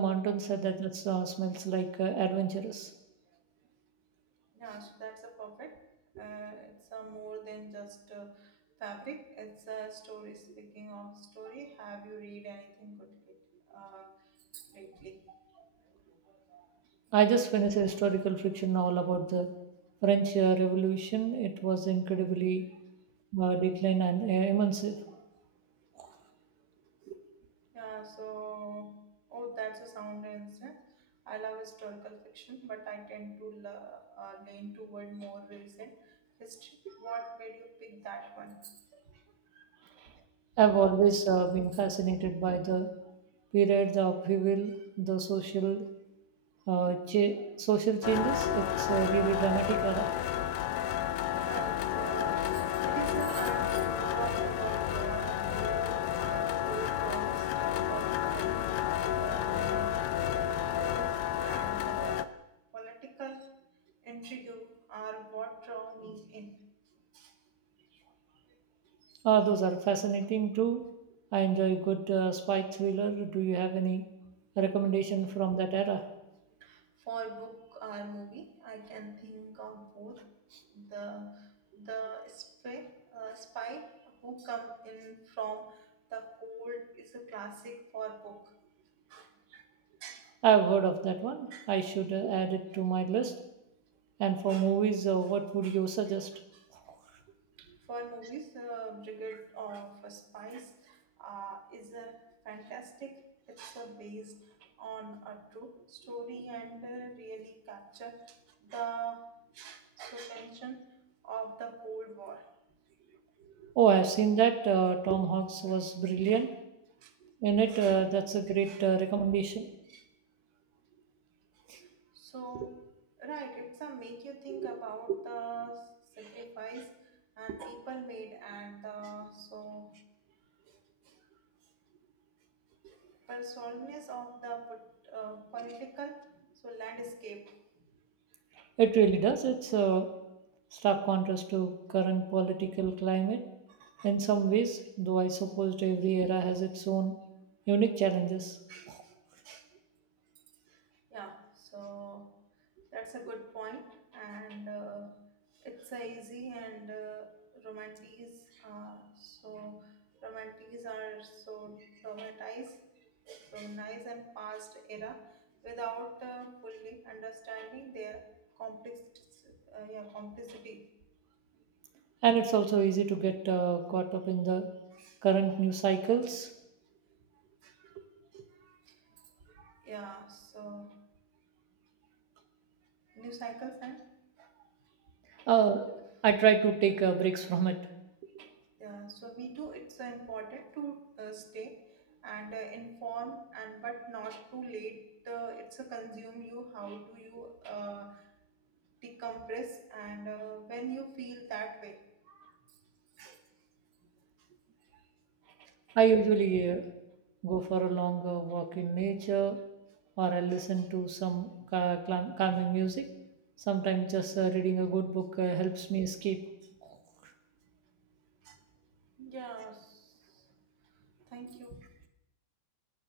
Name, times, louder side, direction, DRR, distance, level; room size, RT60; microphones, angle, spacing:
voice 1, 0.0-2.9 16.5-16.6 17.1-19.5 20.0-22.6 23.3-25.0 26.0-26.1 27.1-27.2 40.6-42.9 43.5-45.9 46.7-50.1 69.2-70.8 71.3-74.0 74.6-76.0 89.1-89.2 89.5-89.6 90.0-93.3 94.2-96.3 103.6-103.8 109.6-110.3 113.6-116.5 117.4-119.7 121.7-121.8 124.5-124.8 125.1-125.2 127.6-127.7 138.8-140.1 140.7-143.4 144.0-147.1 147.7-149.0 149.5-149.6 163.3-163.7 172.2-174.7 175.2-176.5 178.3-178.4 185.5-186.0 186.2-187.8 203.2-203.4 206.0-206.8 207.4-209.6 210.2-213.1 213.7-216.4, right 7 dB, 65° right, 8 dB, 3.7 m, -28 dB
voice 2, 4.6-5.8 6.2-8.5 8.8-13.3 13.7-14.2 14.5-15.2 27.7-29.0 29.3-30.8 31.3-35.9 36.4-38.7 39.8-40.1 45.4-45.5 51.3-60.0 60.5-62.2 62.7-63.4 64.0-66.6 75.2-75.4 76.6-80.2 80.7-81.5 81.8-85.8 86.1-88.4 97.6-100.7 101.2-102.2 102.4-103.2 103.5-104.4 104.8-108.4 108.6-109.3 110.0-110.8 111.2-112.4 116.3-116.5 117.0-117.3 121.8-121.9 122.1-122.8 123.2-125.9 126.2-126.9 127.4-130.0 133.3-136.2 136.6-137.5 138.6-138.7 145.7-145.8 148.7-148.9 151.1-152.3 152.9-153.8 154.1-155.1 155.6-158.3 158.6-159.9 160.2-162.8 163.5-165.2 165.6-168.2 168.6-169.0 169.4-170.8 179.9-180.9 183.2-184.0 185.4-185.5 188.4-188.5 188.8-191.8 192.2-198.2 199.0-202.0 205.5-206.0 219.2-220.1 221.3-221.8, right 5 dB, 80° right, 6 dB, 0.9 m, -43 dB
Granular Guitar, 48.0-62.2, left 11 dB, 75° left, 2.5 m, -31 dB
25.5 x 19.5 x 6.8 m, 0.87 s
omnidirectional pair, 5.6 m